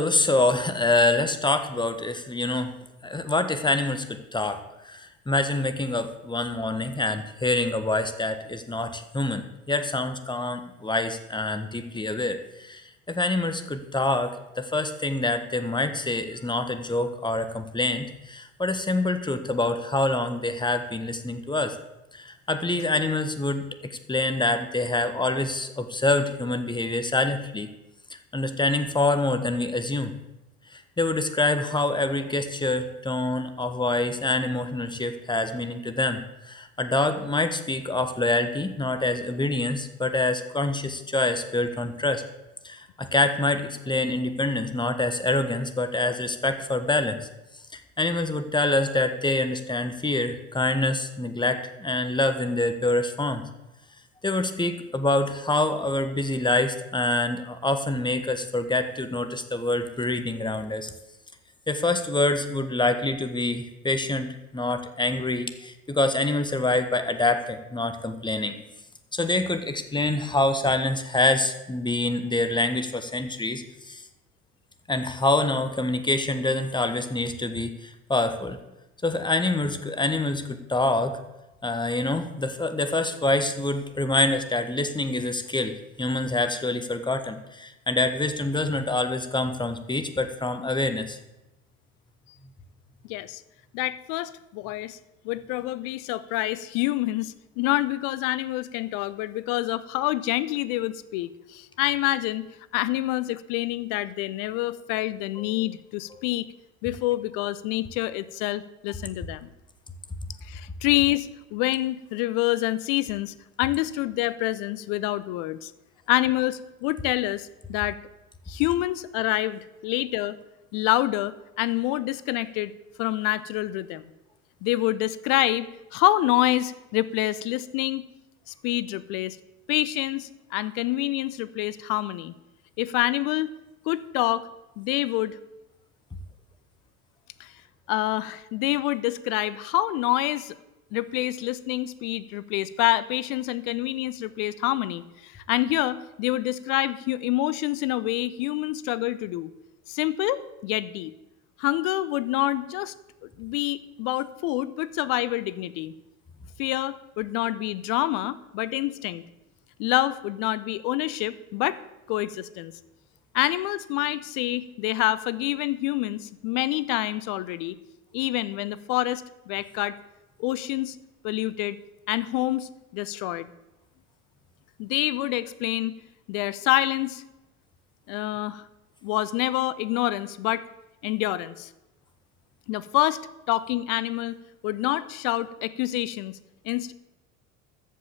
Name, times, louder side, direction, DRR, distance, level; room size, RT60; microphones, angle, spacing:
voice 1, 0.0-2.7 3.0-21.8 22.1-27.7 28.1-30.1 30.7-42.2 42.6-47.3 47.7-53.4 54.2-60.9 61.7-68.6 69.1-74.0 74.9-78.6 79.0-81.2 81.6-91.2 105.4-105.5, left 2 dB, 10° left, 9 dB, 1.4 m, -26 dB
voice 2, 93.1-93.4 93.7-95.0 95.2-102.5 102.7-106.5 106.8-109.5 110.5-115.7 116.1-118.0 118.5-120.4 120.7-122.7 123.0-124.0 124.6-128.0 128.5-129.4 129.7-132.3 132.8-133.5 133.9-134.5 134.8-135.4 137.4-137.5 137.9-140.6 140.9-149.5 149.9-151.1 151.6-152.9 153.4-155.9 156.6-159.2 159.8-161.8 162.1-162.7 163.3-167.8 168.1-170.0 170.4-171.0 171.2-171.8 172.1-173.5 174.8-175.9 176.3-177.2 178.1-178.6 179.0-180.6 181.0-181.7 182.7-183.2 183.5-184.4 184.6-186.4 186.6-186.9, left 17 dB, 55° left, 17 dB, 0.8 m, -27 dB
14.0 x 5.6 x 8.4 m, 0.97 s
hypercardioid pair, 70°, 39 cm